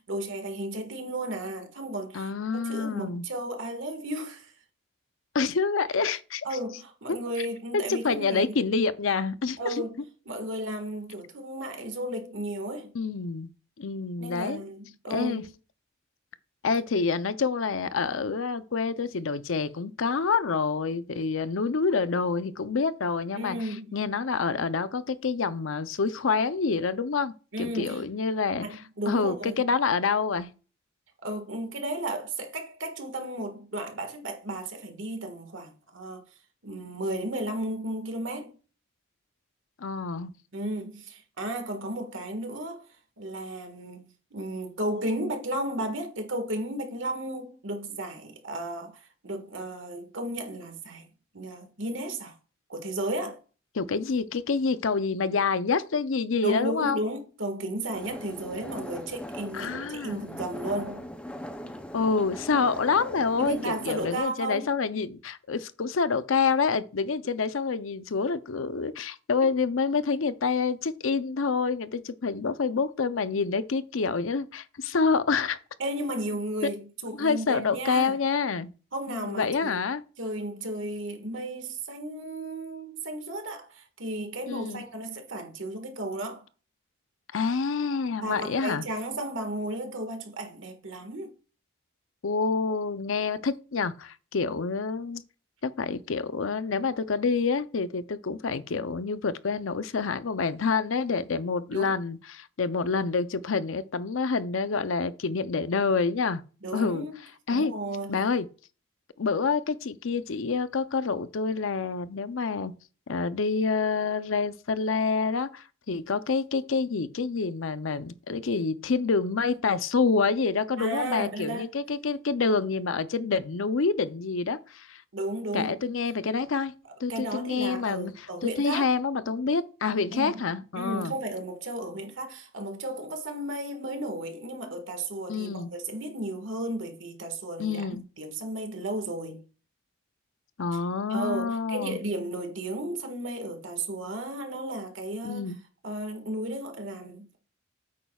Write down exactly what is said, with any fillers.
đồ chè thành hình trái tim luôn à, xong còn có chữ À, Mộc Châu I love you. chứ vậy á. Ừ, mọi người tại Chụp vì hình trong ở đấy này kỷ niệm nhỉ? ừ, mọi người làm kiểu thương mại du lịch nhiều ấy Ừm, ừm, nên là đấy. Ê, ừ. ê thì à, nói chung là ở à, quê tôi thì đồi chè cũng có rồi, thì à, núi núi đồi đồi thì cũng biết rồi, nhưng mà Ừ. nghe nói là ở ở đó có cái cái dòng mà suối khoáng gì đó đúng không, kiểu Ừ. kiểu như là À, đúng ừ cái cái rồi. đó là ở đâu rồi? Ờ, cái đấy là sẽ cách cách trung tâm một đoạn, bạn sẽ bạn bà sẽ phải đi tầm khoảng uh, mười đến mười lăm ki lô mét. Ờ. Ừ. À còn có một cái nữa là ừm, cầu kính Bạch Long, bà biết cái cầu kính Bạch Long được giải ờ, được ờ, công nhận là giải ờ, Guinness à? Của thế giới ạ. Kiểu cái gì cái cái gì cầu gì mà dài nhất cái gì gì đó Đúng đúng đúng không? đúng, cầu kính dài nhất thế giới, mọi người check in ấy, check in À, cực rầm luôn. ừ, sợ lắm mẹ Có ơi, biết kiểu bà sợ kiểu độ đứng ở cao trên đấy xong không? rồi nhìn, ừ, cũng sợ độ cao đấy. Ờ, đứng ở trên đấy xong rồi nhìn xuống là cứ em ơi, thì mới mới thấy người ta check in thôi, người ta chụp hình bóc Facebook thôi mà nhìn đấy cái kiểu như là sợ. Ê, nhưng mà nhiều người chụp Hơi hình sợ đẹp độ cao nha. nha. Hôm nào mà Vậy á trời hả? trời trời mây xanh xanh rớt á thì cái màu xanh Ừ. nó sẽ phản chiếu xuống cái cầu đó. À, Bà mặc vậy á váy hả? trắng xong bà ngồi lên cái cầu bà chụp ảnh đẹp lắm. Ô, nghe thích nhở, kiểu ờ, chắc phải kiểu ờ, nếu mà tôi có đi á thì thì tôi cũng phải kiểu như vượt qua nỗi sợ hãi của bản thân đấy, để để một Đúng lần để một lần được chụp hình cái tấm hình đó gọi là kỷ niệm để đời ấy nhở. Ừ. đúng đúng Ấy, rồi. bà ơi, bữa cái chị kia chị ờ, có có rủ tôi là nếu mà ờ, đi ờ, ra Sa La đó thì có cái cái cái gì cái gì mà mà cái gì thiên đường mây Tà Xùa ấy gì đó có đúng không bà, À đây kiểu như đây, cái cái cái cái đường gì mà ở trên đỉnh núi đỉnh gì đó, đúng kể đúng. tôi nghe về cái đấy coi. tôi Cái tôi tôi đó thì nghe là mà ở ở tôi huyện thấy khác. ham á mà tôi không biết. À, huyện Ừ. khác hả? Ờ. Ừ, không phải ở Mộc Châu, ở huyện khác. Ở Mộc Châu cũng có săn mây mới nổi nhưng mà ở Tà Xùa thì mọi Ừ. người sẽ biết nhiều hơn bởi vì Tà Xùa thì đã nổi Ừ. tiếng săn mây từ lâu rồi. Ồ. Ờ, cái địa điểm nổi tiếng săn mây ở Tà Xùa á, nó là cái ờ, Ừ. ờ, núi đấy gọi là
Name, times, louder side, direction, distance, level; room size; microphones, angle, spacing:
voice 1, 0.1-4.5 6.4-8.5 9.6-12.9 14.2-15.5 23.3-23.9 27.5-28.0 28.6-29.6 31.2-36.2 36.6-38.5 40.5-42.8 43.2-44.0 44.3-51.1 51.3-52.3 52.7-53.4 56.4-61.1 63.4-64.7 75.8-78.2 78.9-79.8 80.2-86.4 88.2-91.3 101.7-101.9 106.6-107.1 107.5-108.3 120.8-121.7 125.1-125.7 127.1-128.9 130.1-130.4 130.7-137.9 138.2-139.4 141.1-145.5 145.8-147.4, right 1 dB, 75° right, 1.7 m, -34 dB
voice 2, 2.1-3.2 5.3-6.4 7.1-7.2 7.7-9.7 12.9-13.5 13.8-14.6 15.1-15.4 16.6-23.6 23.9-28.8 29.1-30.5 39.8-40.3 53.8-57.0 59.5-60.3 61.9-75.6 77.1-78.7 79.1-80.0 84.5-84.8 87.3-88.8 92.2-95.2 95.6-106.4 106.7-107.1 107.5-107.7 108.1-108.5 109.2-112.7 113.1-125.0 125.5-126.7 127.0-131.1 135.3-135.7 137.6-138.1 140.6-142.0 145.2-145.6, left 4 dB, 85° left, 0.6 m, -27 dB
sound 1, 57.9-64.2, left 1 dB, 5° left, 0.6 m, -40 dB
10.0 x 8.5 x 2.4 m
head